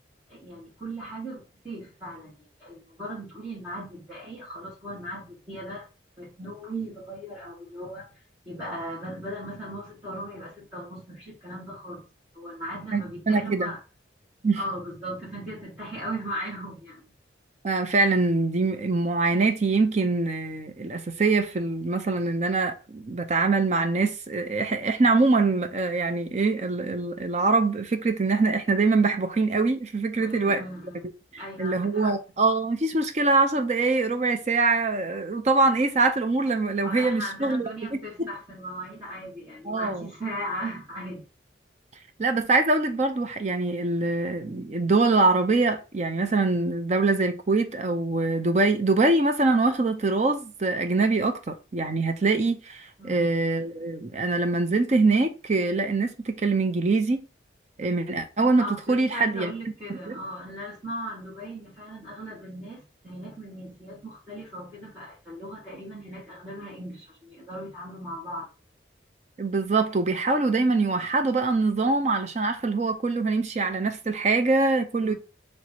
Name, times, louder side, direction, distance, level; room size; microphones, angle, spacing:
voice 1, 0.3-5.9 6.2-8.1 8.5-12.0 12.3-13.8 14.6-17.1 30.2-31.0 31.3-32.2 36.8-41.2 53.0-53.3 58.6-68.5 75.0-75.2, equal, 20° right, 1.8 m, -37 dB
voice 2, 12.9-13.7 14.4-14.6 17.6-30.6 31.3-38.3 39.7-40.1 42.2-57.2 57.8-59.5 59.9-60.2 69.4-75.1, right 3 dB, 40° right, 0.5 m, -24 dB
3.2 x 3.0 x 4.2 m
head